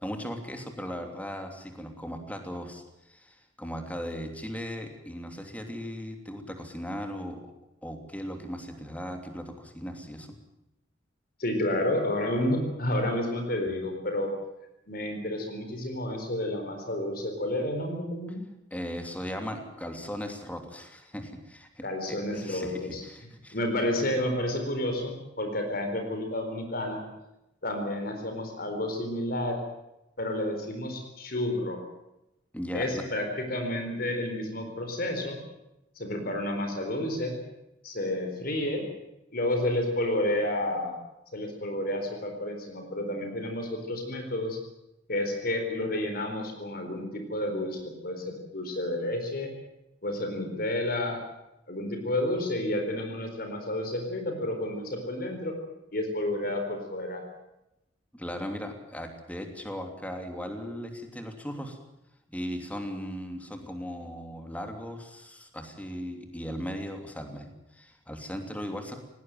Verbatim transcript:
No mucho más que eso, pero la verdad sí conozco más platos como acá de Chile y no sé si a ti te gusta cocinar o, o qué es lo que más se te da, qué platos cocinas y eso. Sí, claro, ahora mismo, ahora mismo te digo, pero me interesó muchísimo eso de la masa dulce. ¿Cuál era el nombre, perdón? Eh, eso se llama calzones rotos. Eh, Calzones sí. rotos. Me parece, me parece curioso porque acá en República Dominicana también hacemos algo similar, pero le decimos churro. Ya, Es no, prácticamente el mismo proceso. Se prepara una masa dulce, se fríe, luego se les polvorea, se les polvorea azúcar por encima, pero también tenemos otros métodos, que es que lo rellenamos con algún tipo de dulce. Puede ser dulce de leche, puede ser Nutella, algún tipo de dulce, y ya tenemos nuestra masa dulce frita, pero con dulce por dentro y espolvoreada por fuera. claro, mira, ac- de hecho acá igual existen los churros y son, son como largos, así, y al medio, o sea, al medio, al centro igual se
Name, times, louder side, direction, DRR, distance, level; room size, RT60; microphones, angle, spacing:
voice 1, 0.0-7.5 7.8-10.3 18.7-23.6 32.5-33.0 58.1-61.8 62.3-68.9, equal, 10° left, 5 dB, 3.0 m, -38 dB
voice 2, 11.4-14.3 14.9-18.4 21.8-23.0 23.5-27.0 27.6-29.6 30.2-31.8 32.7-35.4 36.0-37.4 37.8-39.0 39.3-41.0 41.3-44.6 45.1-49.5 50.0-51.2 51.7-55.6 55.9-57.2, left 1 dB, 50° left, 4 dB, 4.1 m, -30 dB
19.0 x 18.5 x 9.2 m, 0.90 s
head